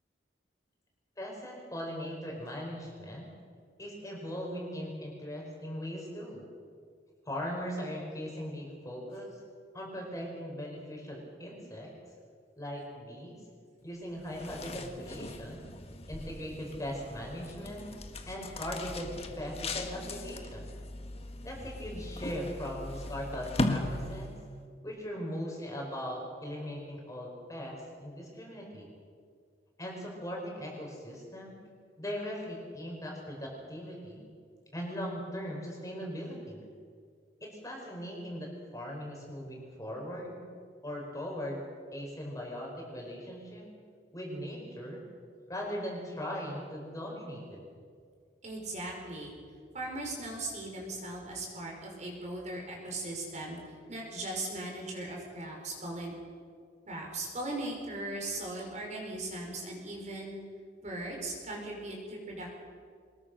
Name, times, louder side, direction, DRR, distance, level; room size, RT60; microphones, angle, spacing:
voice 1, 1.2-3.3 3.8-6.4 7.3-9.4 9.7-11.9 12.6-13.4 13.8-15.6 16.1-17.9 18.2-20.7 21.4-24.4 24.8-28.9 29.8-31.6 32.0-34.2 34.7-36.6 37.4-40.4 40.8-41.6 41.9-43.7 44.1-45.0 45.5-47.6, equal, 20° left, -1 dB, 4.8 m, -39 dB
sound 1, 14.2-24.5, left 1 dB, 35° left, 1.6 m, -38 dB
voice 2, 48.4-49.3 49.7-53.6 53.9-56.1 56.9-60.4 60.8-62.6, right 2 dB, 40° right, -1 dB, 5.6 m, -38 dB
24.0 x 20.5 x 6.5 m, 2.1 s
head